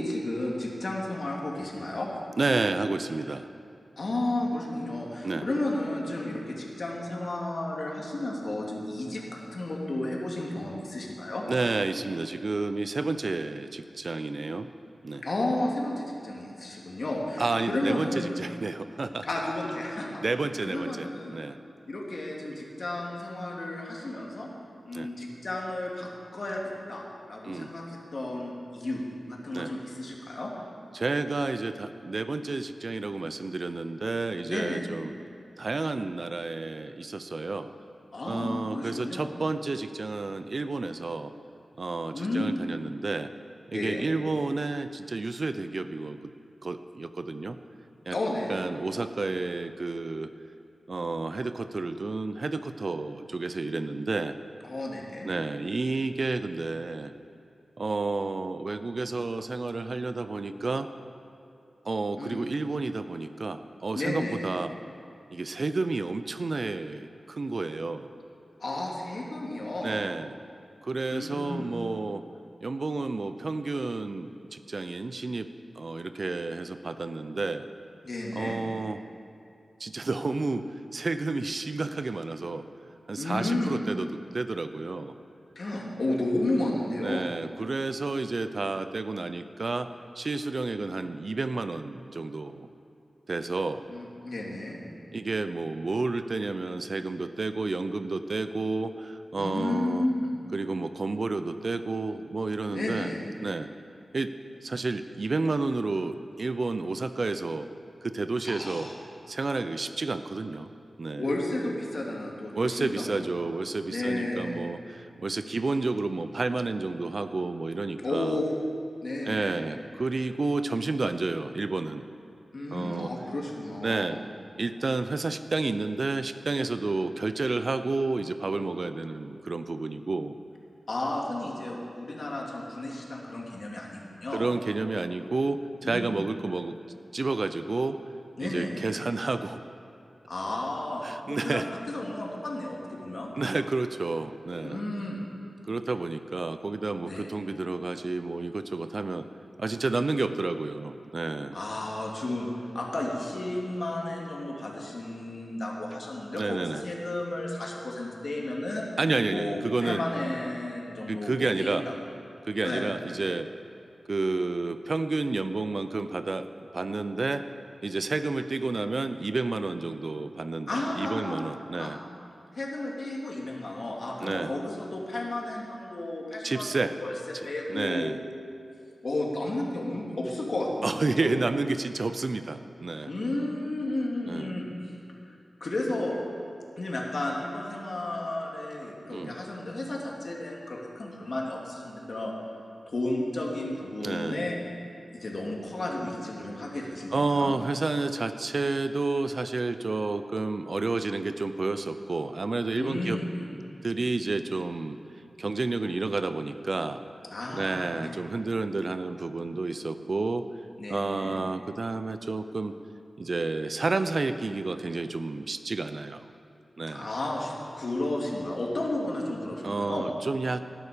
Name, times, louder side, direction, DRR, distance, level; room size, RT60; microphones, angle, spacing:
voice 1, 0.0-2.1 4.0-11.4 15.2-18.4 19.2-20.2 20.6-21.4 21.9-24.5 24.9-26.6 26.9-29.0 29.3-30.5 34.5-34.8 38.1-39.2 42.1-42.6 43.7-44.1 48.1-48.5 54.6-55.3 62.2-62.5 63.9-64.5 68.6-70.0 71.1-71.7 78.0-78.6 83.2-83.7 85.6-87.3 93.9-94.8 99.4-100.3 102.7-103.3 108.4-108.9 111.2-113.5 113.9-114.6 118.0-118.5 119.0-119.6 122.5-124.2 130.9-134.5 135.8-136.1 138.4-138.7 140.3-143.3 144.6-145.2 147.0-147.3 151.5-158.9 159.3-161.9 162.6-162.8 170.7-171.4 171.8-171.9 172.5-178.1 179.0-181.4 183.0-184.7 185.6-186.2 186.8-192.3 192.9-194.6 195.1-197.5 202.7-203.5 207.3-208.2 210.8-211.4 216.9-220.1, left 1 dB, 55° left, -2 dB, 2.5 m, -32 dB
voice 2, 2.4-3.5 5.2-5.5 11.5-14.7 15.0-15.2 17.4-19.3 20.2-21.6 24.9-25.1 27.4-27.7 29.5-29.7 30.9-35.1 35.6-37.7 38.2-41.3 41.8-43.3 43.7-46.2 46.6-47.6 48.1-48.2 48.5-50.3 50.9-54.4 55.2-57.1 57.8-60.9 61.8-64.7 65.3-68.1 69.8-70.4 70.8-72.2 72.6-75.5 75.8-77.7 78.4-79.0 79.8-80.6 80.9-82.6 83.1-85.1 87.0-89.9 90.2-92.7 93.3-93.8 95.1-100.1 100.5-103.1 103.4-103.7 104.1-104.3 104.6-107.7 108.0-108.9 109.3-110.7 111.0-111.3 112.6-118.4 119.2-122.0 122.7-123.1 123.8-124.2 124.6-130.4 134.3-136.8 137.1-138.0 138.4-139.6 141.0-141.7 143.4-144.8 145.7-149.3 149.6-151.6 156.3-156.8 159.0-160.0 161.1-161.9 162.4-163.5 164.1-167.5 167.8-172.0 174.2-174.5 176.4-176.9 177.7-178.2 180.8-183.1 184.3-184.5 189.1-189.3 194.0-194.5 197.1-203.2 203.8-205.0 205.4-207.0 207.5-210.4 210.9-212.8 213.2-216.3 216.8-217.1 219.6-220.7, right 3 dB, 50° right, 11 dB, 0.6 m, -30 dB
19.0 x 11.0 x 5.1 m, 2.5 s
wide cardioid pair, 105°, 0 cm